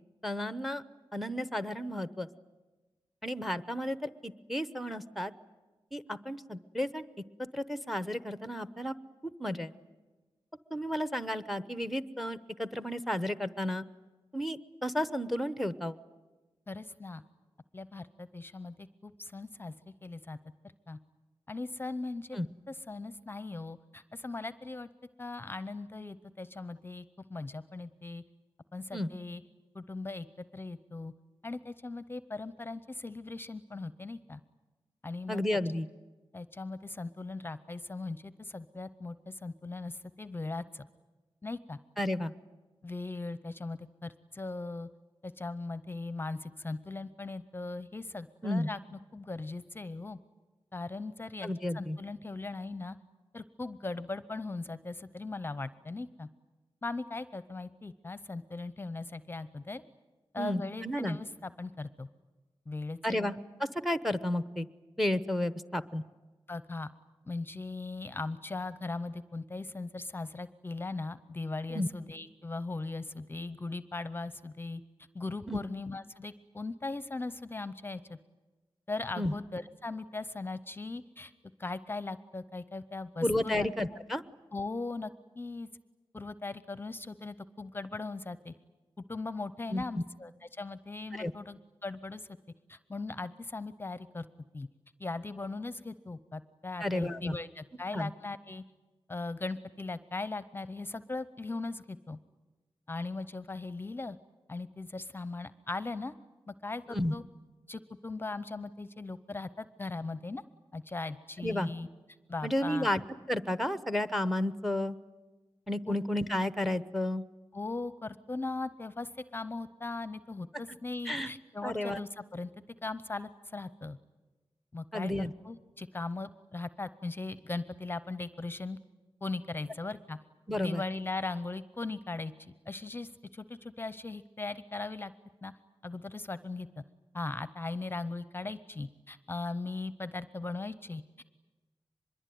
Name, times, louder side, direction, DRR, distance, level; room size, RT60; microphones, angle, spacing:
voice 1, 0.2-0.8 1.1-2.3 3.2-5.3 5.9-7.1 7.5-8.9 9.4-9.7 10.7-13.8 14.3-16.0 22.3-22.5 28.9-29.1 35.3-35.9 42.0-42.3 48.4-48.7 51.4-52.0 60.4-61.2 63.0-63.4 63.8-64.7 65.0-66.0 71.7-71.9 75.5-75.6 79.2-79.3 83.2-84.2 89.7-90.0 91.1-91.3 96.8-97.4 97.9-98.1 106.9-107.1 111.4-111.7 112.4-113.0 113.3-115.0 115.7-117.2 121.1-121.3 121.6-122.0 124.9-125.3 130.5-130.8, left 1 dB, ahead, 13 dB, 0.9 m, -32 dB
voice 2, 16.7-17.2 17.7-19.7 20.0-20.4 20.9-21.0 21.5-22.4 22.7-24.9 25.2-27.0 27.3-28.2 28.7-29.4 29.7-30.3 30.5-31.1 31.4-34.4 35.0-35.4 36.3-40.9 41.4-41.8 42.8-44.9 45.2-50.2 50.7-51.5 51.7-53.0 53.3-56.3 56.8-59.8 60.3-62.1 62.7-63.4 63.9-64.0 66.5-66.9 67.3-74.8 75.1-78.2 78.9-81.3 81.6-83.7 84.5-85.1 85.4-85.7 86.1-88.5 89.1-92.3 92.7-94.3 94.5-94.7 95.0-98.6 99.1-102.2 102.9-104.2 104.5-106.1 106.5-107.2 107.7-110.4 110.7-111.9 112.3-112.9 115.9-116.0 117.5-122.5 122.8-124.0 124.7-125.1 125.4-128.8 129.2-130.2 130.6-135.1 135.4-135.5 135.8-136.8 137.1-141.2, left 3 dB, 25° left, 14 dB, 0.8 m, -39 dB
24.5 x 22.0 x 9.4 m, 1.2 s
wide cardioid pair, 115°, 10 cm